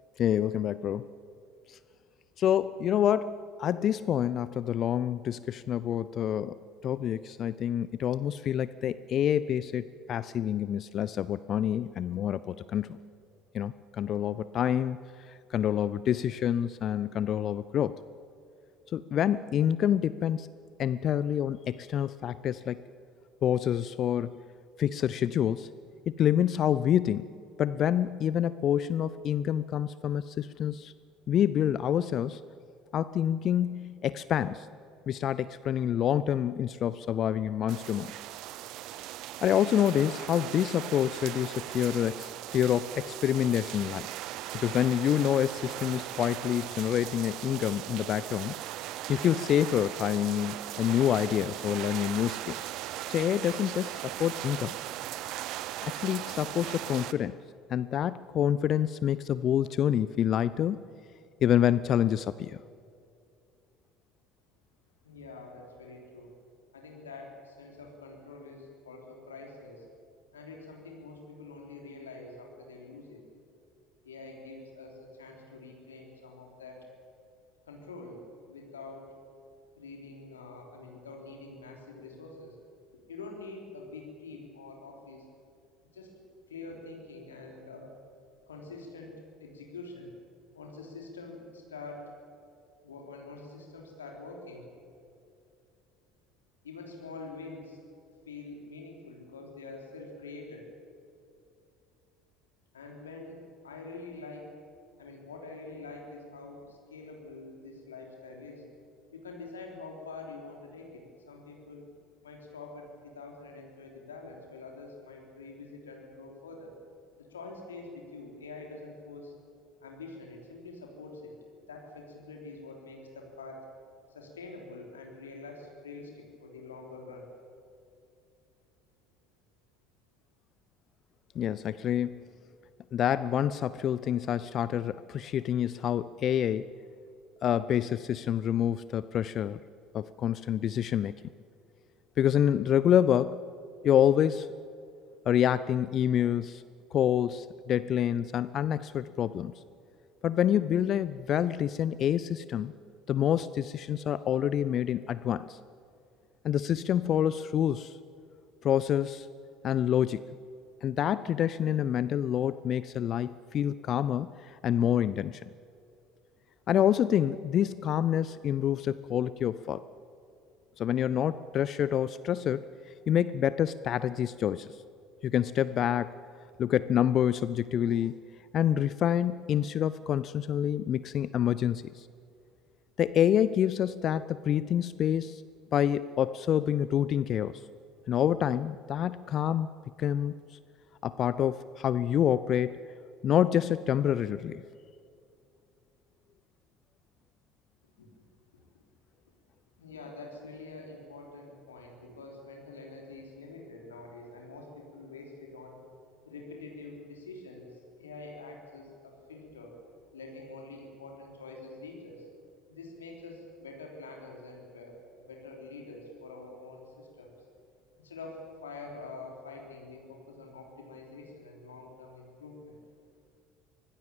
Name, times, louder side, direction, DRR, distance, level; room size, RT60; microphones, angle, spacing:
voice 1, 0.2-1.1 1.7-1.8 2.4-6.6 6.8-13.0 13.5-15.0 15.5-18.0 18.9-20.5 20.8-22.8 23.4-24.4 24.8-25.7 26.1-27.3 27.6-30.9 31.3-32.4 32.9-34.7 35.1-38.1 39.4-44.1 44.5-48.6 49.1-52.7 53.1-54.7 55.8-57.4 57.7-60.8 61.4-62.6 131.4-132.3 132.9-136.7 137.4-139.6 139.9-141.2 142.2-143.4 143.8-144.5 145.3-146.6 146.9-149.5 150.2-152.8 153.1-155.6 156.4-158.0 158.6-159.3 159.6-160.3 160.8-165.4 166.7-169.8 170.8-172.7 173.1-174.7 175.2-176.1 176.6-178.1 178.5-182.1 183.0-185.4 185.7-187.6 188.1-189.7 190.0-190.3 191.0-192.8 193.2-194.6, left 10 dB, 45° left, 16 dB, 0.5 m, -27 dB
sound 1, 37.7-57.1, right 13 dB, 55° right, 0.9 m, -39 dB
voice 2, 65.0-66.3 66.7-69.9 70.3-73.2 74.0-76.9 77.6-79.1 79.8-82.6 83.1-85.3 85.9-87.9 88.5-90.1 90.5-92.1 92.8-94.7 96.6-97.8 98.3-100.7 102.7-104.5 105.0-108.6 109.1-111.9 112.2-116.7 117.3-119.3 119.8-121.3 121.6-123.6 124.1-127.3 197.8-198.1 198.5-198.8 199.8-205.8 206.2-209.7 210.1-212.3 212.7-217.3 218.0-222.8, left 3 dB, 80° left, 1 dB, 3.5 m, -46 dB
25.0 x 18.0 x 7.4 m, 2.5 s
figure-of-eight pair, 60°, 0 cm